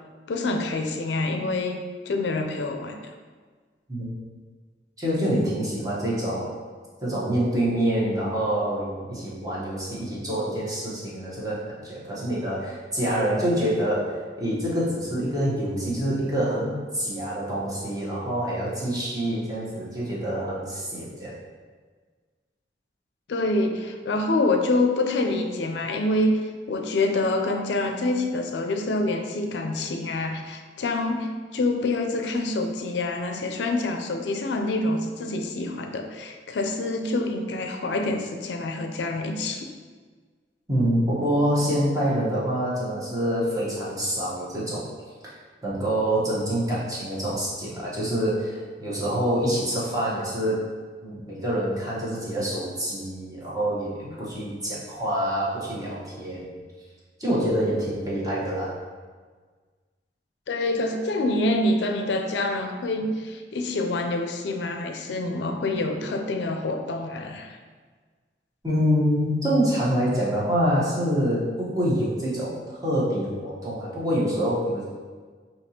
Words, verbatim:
不是很开心啊，因为就没有人陪我玩了。就就你挺喜欢这种这种面对面，然后一起玩游戏，一起做一件事情的这个感觉。可是你的家人就觉得，诶，这个只是一个游戏，就是一个很假的东西，然后还要继续这样子，就觉得很闲这样。对，然后我就不太理解嘛，因为我觉得跟家人在一起的时候就是要联系感情啊，这样就不要一直看手机呀、那些。虽然讲手机上的内容是自己喜欢的，可是就应该花一点时间来和家人一起。嗯，不过现代人的话，真的是非常少有这种能够增进感情的这种时间了。就是有时候一起吃饭也是，嗯每个人看着自己的手机，然后也不去讲话，不去聊天，就我觉得也挺悲哀的啦。对，可是这样你耶你跟你的家人会一起玩游戏吗？还是你们会有特定的活动啊？嗯，正常来讲的话是不会有这种特别的活动啊。不过有时候有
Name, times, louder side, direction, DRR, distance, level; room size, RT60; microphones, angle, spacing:
voice 1, 0.3-1.8 2.1-3.0 23.3-39.7 51.3-51.4 54.0-54.1 60.5-67.6, left 2 dB, 85° left, 4 dB, 0.4 m, -26 dB
voice 2, 5.0-6.5 7.0-21.4 40.7-44.9 45.2-45.3 45.6-50.6 51.0-56.6 57.2-58.7 68.6-74.9, equal, 20° right, -7 dB, 1.0 m, -26 dB
5.2 x 2.9 x 2.8 m, 1.5 s
head